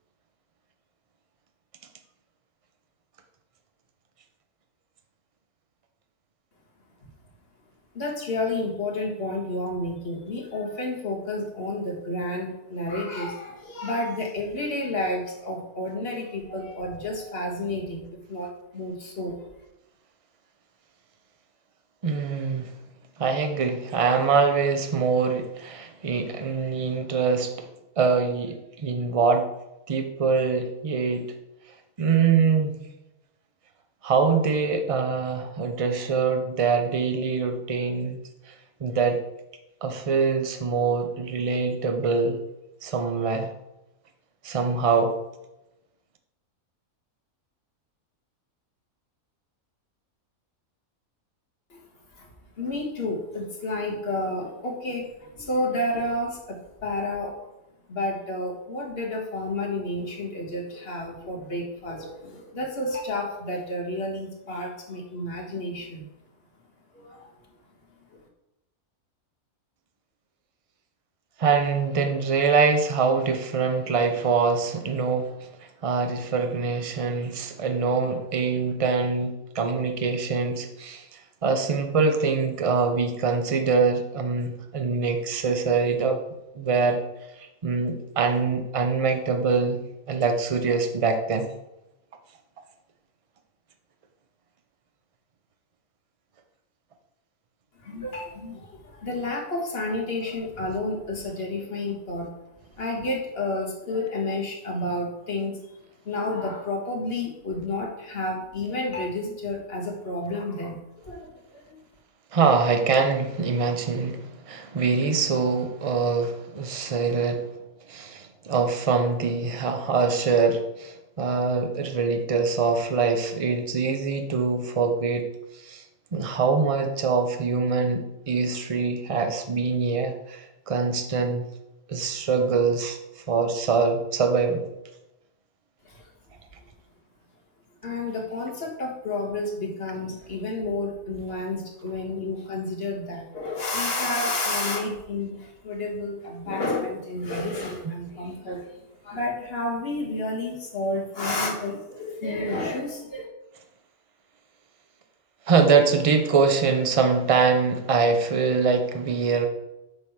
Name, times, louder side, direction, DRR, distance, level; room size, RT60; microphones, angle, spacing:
voice 1, 7.9-18.0 18.3-19.4 51.7-51.9 52.2-52.3 52.6-57.4 57.9-66.1 66.9-67.3 97.8-102.3 102.8-105.6 106.0-111.8 135.8-136.1 137.8-153.2, left 2 dB, 45° left, -1 dB, 1.6 m, -30 dB
voice 2, 22.0-22.7 23.2-27.7 28.0-29.5 29.9-31.3 32.0-32.7 34.0-38.2 38.5-38.6 38.8-39.2 39.8-42.4 42.8-43.5 44.4-45.1 71.4-75.3 75.8-86.2 86.5-87.0 87.4-89.8 90.1-91.5 112.3-117.5 117.9-125.8 126.1-131.5 131.9-134.7 155.5-159.5, right 5 dB, 50° right, 6 dB, 0.4 m, -24 dB
6.7 x 3.5 x 5.7 m, 0.93 s
omnidirectional pair, 1.5 m